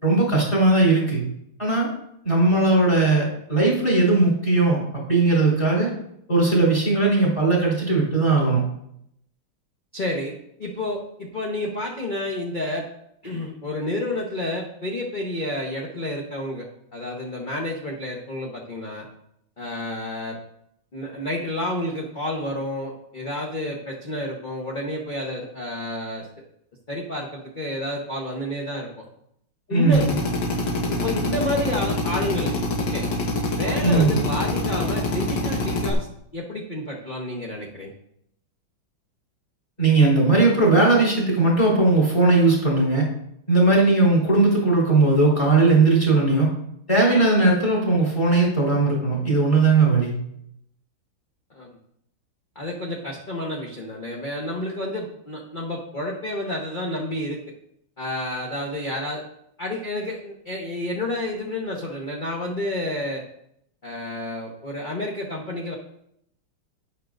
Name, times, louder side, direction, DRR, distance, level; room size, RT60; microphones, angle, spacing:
voice 1, 0.0-1.2 1.6-1.9 2.2-5.9 6.3-8.6 29.7-30.1 33.8-34.2 39.8-43.1 43.5-46.5 46.9-50.1, right 3 dB, 15° left, -4 dB, 3.9 m, -18 dB
voice 2, 9.9-10.3 10.6-12.9 13.2-19.0 19.6-20.4 20.9-26.3 26.9-29.1 29.7-30.1 30.9-32.5 32.9-33.0 33.5-36.1 36.3-37.9 51.5-51.8 52.5-57.4 58.0-59.2 59.6-63.2 63.8-65.7, left 1 dB, 35° left, -1 dB, 0.8 m, -30 dB
Drill, 29.9-35.9, left 2 dB, 75° left, 2.2 m, -25 dB
11.5 x 9.3 x 2.6 m, 0.73 s
omnidirectional pair, 2.3 m